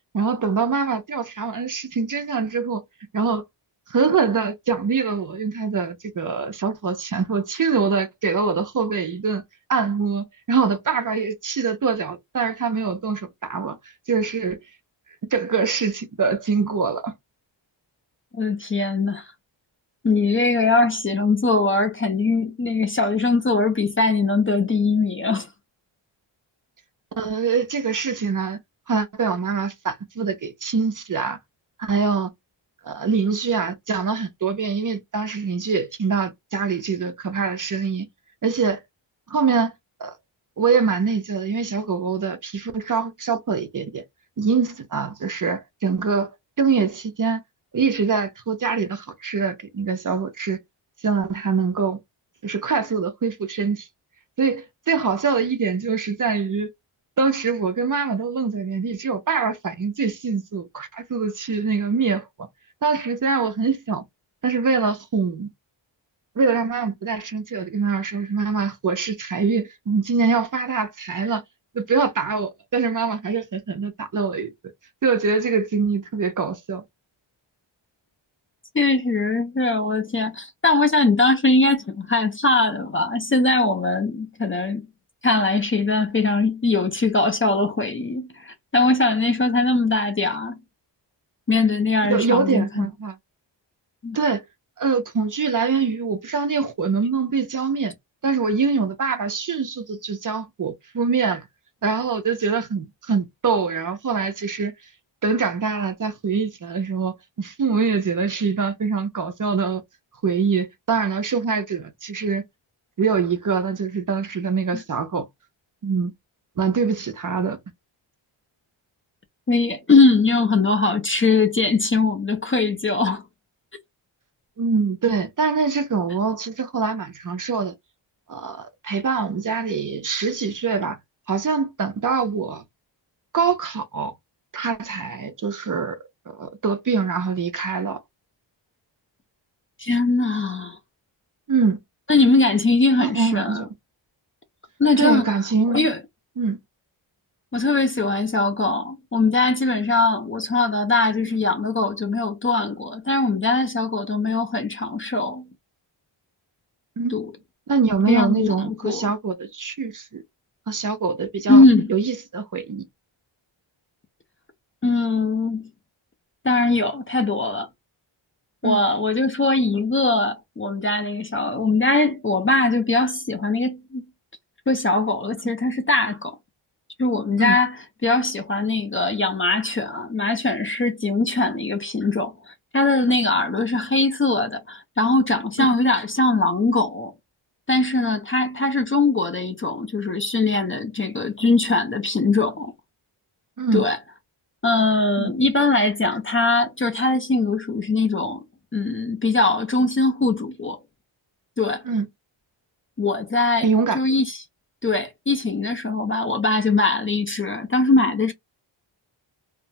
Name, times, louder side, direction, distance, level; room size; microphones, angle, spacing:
voice 1, 0.1-2.8 3.1-3.4 3.9-9.4 9.7-13.8 14.1-14.6 15.3-17.1 27.2-28.6 28.9-31.4 31.8-32.3 32.8-38.1 38.4-38.8 39.3-39.7 40.0-40.1 40.6-44.0 44.4-46.3 46.6-47.4 47.7-50.6 51.0-52.0 52.4-53.9 54.4-56.7 57.2-62.2 62.8-64.0 64.4-65.5 66.4-71.4 71.7-74.5 75.0-76.8 92.1-93.2 94.1-94.4 94.8-97.9 98.2-101.4 101.8-104.7 105.2-109.8 110.2-112.4 113.0-115.3 115.8-116.1 116.6-117.6 124.6-127.7 128.3-131.0 131.3-132.6 133.3-134.1 134.5-136.0 136.3-138.0 141.5-141.8 143.0-143.7 145.0-145.9 146.4-146.6 157.0-157.1 157.7-160.2 160.7-161.6 161.9-162.8 168.6-168.8 177.4-177.6 185.6-185.7 193.6-193.8 195.2-195.3 201.8-202.1 203.6-204.0, right 5 dB, 40° right, 0.6 m, -23 dB
voice 2, 18.4-19.3 20.0-25.5 78.7-84.9 85.2-90.6 91.5-92.9 94.0-94.2 114.7-114.8 119.5-123.2 139.8-140.8 142.1-143.6 144.8-145.3 145.7-146.0 147.5-155.5 157.1-157.3 158.1-159.1 161.5-161.9 164.8-165.7 166.4-167.7 168.6-174.0 174.7-176.4 177.0-177.8 178.0-187.1 187.7-192.7 193.7-194.0 194.6-198.4 198.7-200.8 201.6-201.8 203.0-203.7 203.9-204.4 204.8-208.3, left 3 dB, 25° left, 0.4 m, -21 dB
3.4 x 2.0 x 2.6 m
wide cardioid pair, 115°, 49 cm